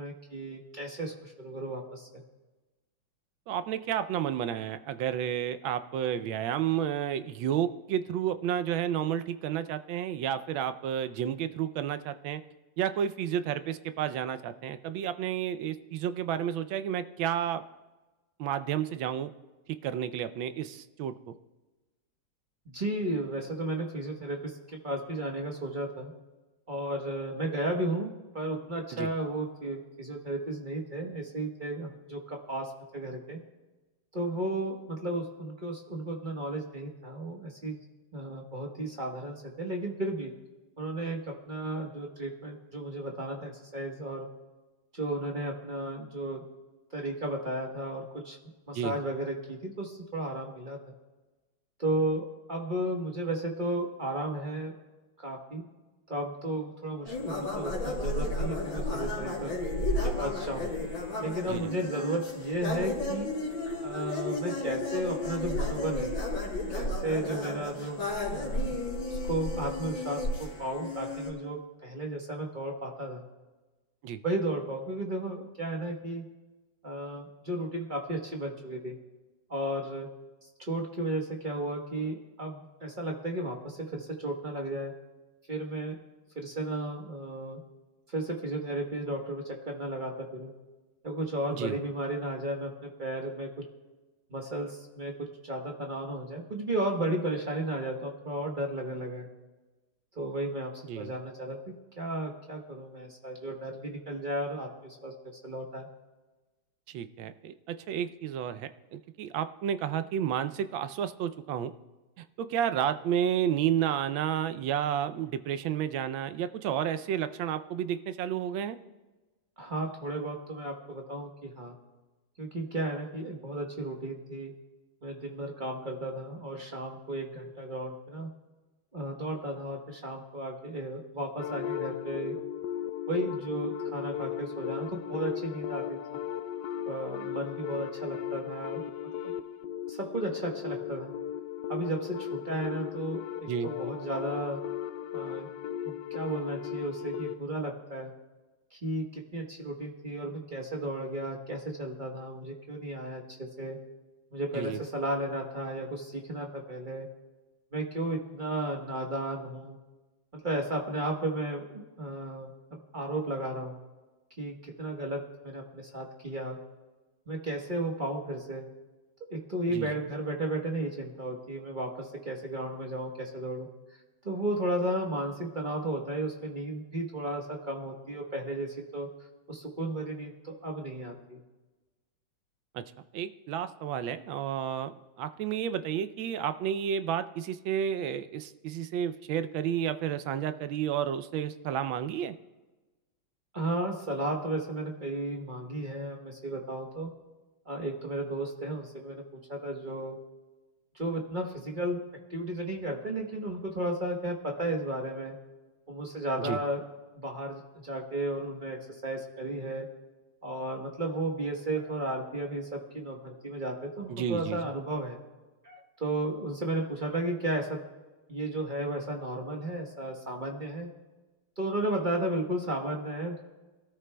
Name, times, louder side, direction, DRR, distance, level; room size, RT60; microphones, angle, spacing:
voice 1, 0.0-2.2 22.7-26.1 26.7-33.4 34.1-37.8 38.1-40.3 40.8-44.3 44.9-46.4 46.9-48.4 48.7-50.8 51.8-54.7 55.2-55.6 56.1-59.5 60.0-60.7 61.2-63.3 63.8-66.1 66.7-68.7 69.1-73.2 74.2-76.3 76.8-79.0 79.5-80.1 80.6-84.9 85.5-86.0 86.3-87.6 88.1-90.5 91.0-93.6 94.3-99.3 100.1-105.9 119.6-121.7 122.4-124.5 125.0-128.3 128.9-132.4 133.1-136.2 136.9-138.8 139.2-139.3 139.9-141.1 141.7-144.6 145.1-145.5 145.8-148.1 148.7-153.8 154.3-157.1 157.7-159.8 160.3-163.8 164.4-166.6 167.3-168.7 169.3-173.7 174.2-179.1 179.5-181.4 193.5-197.1 197.7-200.2 200.9-202.0 202.3-205.4 205.9-206.8 207.1-209.9 210.4-215.2 215.6-217.8 218.3-220.9 221.6-223.4, right 1 dB, 30° right, 1 dB, 1.0 m, -34 dB
voice 2, 3.5-12.4 12.8-17.6 18.4-19.3 19.8-21.3 28.9-29.1 48.7-48.9 61.5-61.7 74.0-74.2 91.5-91.7 100.9-101.1 106.9-111.7 112.4-118.8 143.5-143.7 154.5-154.8 169.7-169.9 182.7-182.8 183.1-184.9 185.2-192.3 206.4-206.6 214.1-214.6, right 9 dB, 80° right, 11 dB, 1.4 m, -31 dB
sound 1, 57.1-71.3, left 1 dB, 60° left, 3.5 m, -33 dB
sound 2, 131.4-147.4, left 10 dB, 75° left, 1.0 m, -36 dB
23.5 x 13.5 x 2.2 m, 1.2 s
omnidirectional pair, 2.1 m